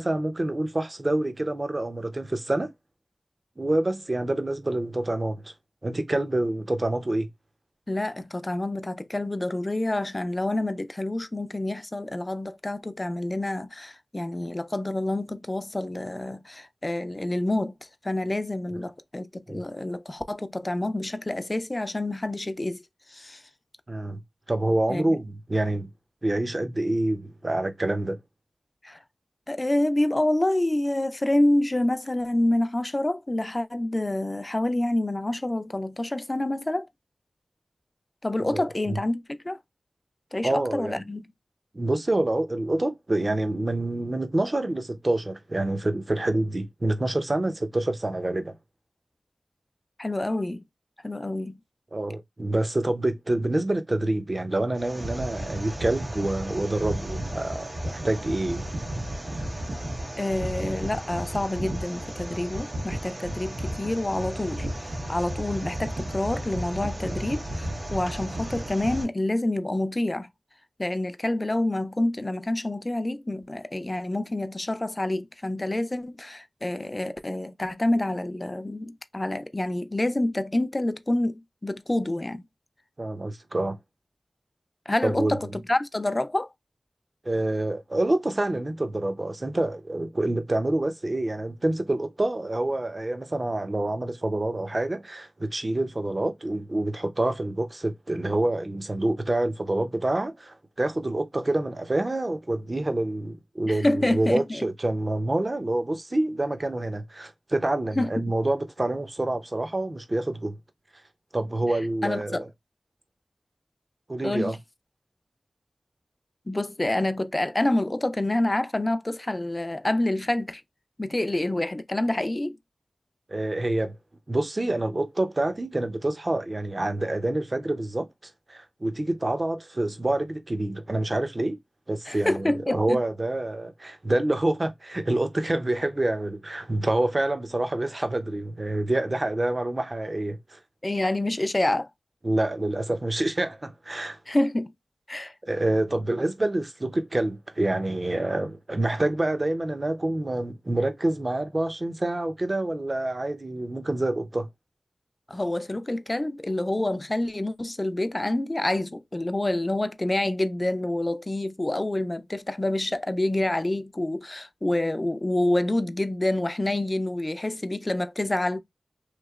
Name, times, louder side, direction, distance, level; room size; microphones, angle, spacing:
voice 1, 0.0-2.7 3.6-5.5 5.8-7.3 19.5-19.6 23.9-24.2 24.5-25.9 26.2-28.2 38.5-38.6 38.9-39.0 40.4-41.0 41.7-48.5 51.9-58.6 83.0-83.8 85.0-85.4 87.2-110.6 111.3-112.5 114.1-114.6 123.3-124.0 124.3-128.1 128.5-131.6 131.9-140.6 142.2-144.2 145.4-154.5, right 1 dB, 40° right, 0.5 m, -27 dB
voice 2, 7.9-17.8 18.0-23.4 24.9-25.2 28.8-29.0 29.5-36.9 38.2-39.6 40.3-41.3 50.0-50.6 51.0-51.6 60.2-70.3 70.8-82.5 84.9-86.5 103.7-104.7 108.0-108.1 112.0-112.4 114.2-114.6 116.5-120.6 121.0-122.6 132.1-133.0 140.8-141.9 144.3-144.7 145.1-145.3 155.3-168.6, left 1 dB, 35° left, 0.3 m, -27 dB
sound 1, 54.7-69.0, right 1 dB, 65° right, 1.4 m, -33 dB
3.0 x 2.8 x 2.3 m
wide cardioid pair, 55°, 0 cm